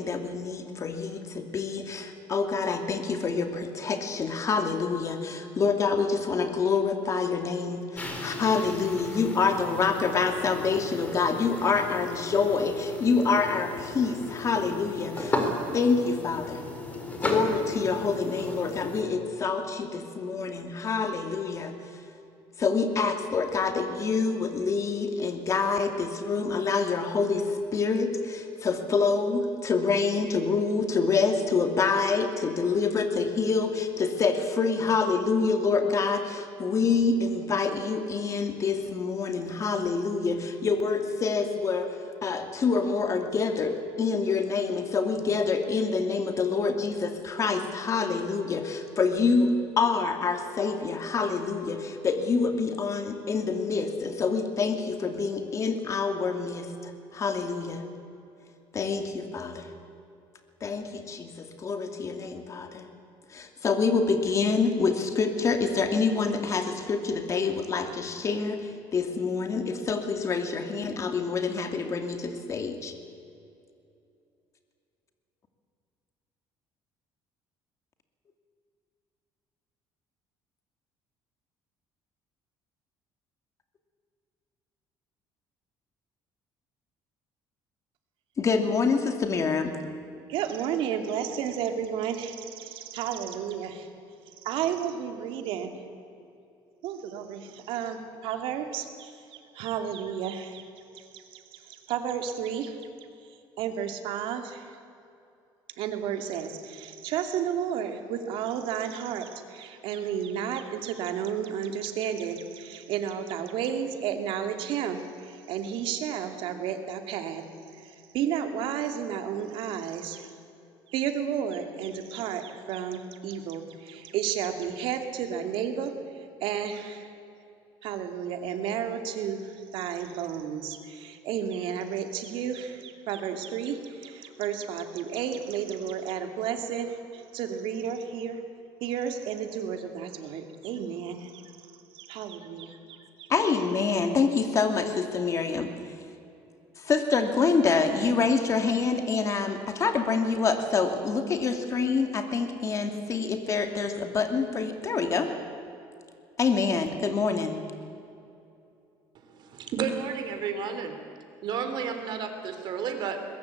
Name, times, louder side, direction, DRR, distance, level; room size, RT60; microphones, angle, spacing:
voice 1, 0.0-15.4 15.7-16.6 17.1-21.7 22.6-41.9 42.2-57.8 58.7-59.7 60.6-62.9 63.3-72.9 88.4-89.8 143.3-145.7 146.8-155.3 156.4-157.6, left 4 dB, 35° left, 6 dB, 2.5 m, -26 dB
sound 1, 8.0-19.0, left 2 dB, 15° left, 4.1 m, -35 dB
voice 2, 90.3-93.9 94.4-95.7 96.8-100.7 100.9-102.8 103.6-104.7 105.8-117.4 117.8-120.3 120.9-125.9 126.4-127.1 127.8-138.4 138.8-141.5 141.9-143.3, right 8 dB, 80° right, 6 dB, 2.6 m, -32 dB
voice 3, 159.3-161.0 161.4-163.2, right 6 dB, 60° right, 7 dB, 3.3 m, -32 dB
22.0 x 20.5 x 8.4 m, 2.6 s
cardioid pair, 125°, 9 cm